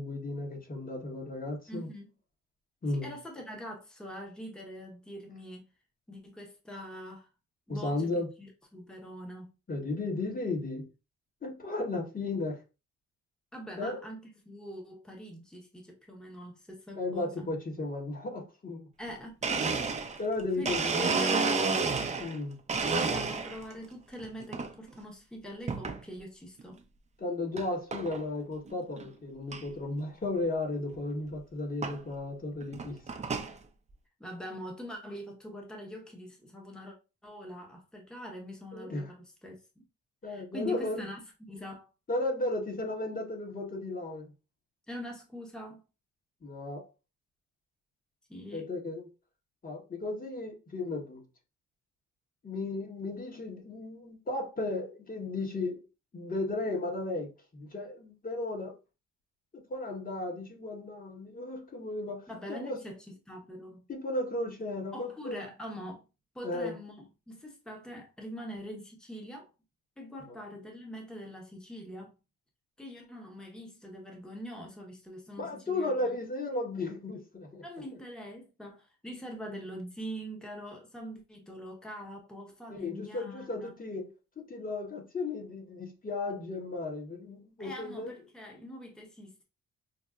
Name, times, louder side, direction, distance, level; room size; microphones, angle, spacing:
voice 1, 0.0-1.9 2.8-3.1 7.7-8.3 9.7-10.9 11.4-12.6 13.8-14.0 17.0-18.9 20.2-21.0 22.2-22.6 27.2-33.0 38.7-39.1 40.2-41.0 42.1-44.3 46.4-46.8 48.5-49.1 49.6-51.2 52.4-55.8 56.1-58.7 59.5-62.8 63.9-65.4 66.4-66.7 75.4-77.6 82.7-84.1 84.4-88.1, left 2 dB, 30° left, 1.2 m, -35 dB
voice 2, 1.7-2.1 2.9-5.6 6.1-7.3 7.7-9.5 13.5-14.2 14.5-17.5 19.0-20.0 20.6-21.6 22.9-26.8 34.2-36.9 37.2-39.5 40.2-41.9 44.9-45.8 48.3-48.7 62.3-63.9 64.9-66.0 66.3-69.5 70.0-72.2 72.8-76.2 77.6-83.7 87.6-89.4, equal, 5° left, 0.9 m, -43 dB
Domestic sounds home sounds, 19.1-19.2 19.4-22.4 22.7-23.7 24.2-24.7 25.7-26.0 26.6-26.7 27.6-27.7 27.9-28.2 28.7-28.8 29.0-29.1 29.5-29.6 30.9-31.0 31.8-32.0 32.6-33.5, right 4 dB, 25° right, 0.5 m, -30 dB
5.3 x 2.0 x 2.4 m
cardioid pair, 90°, 30 cm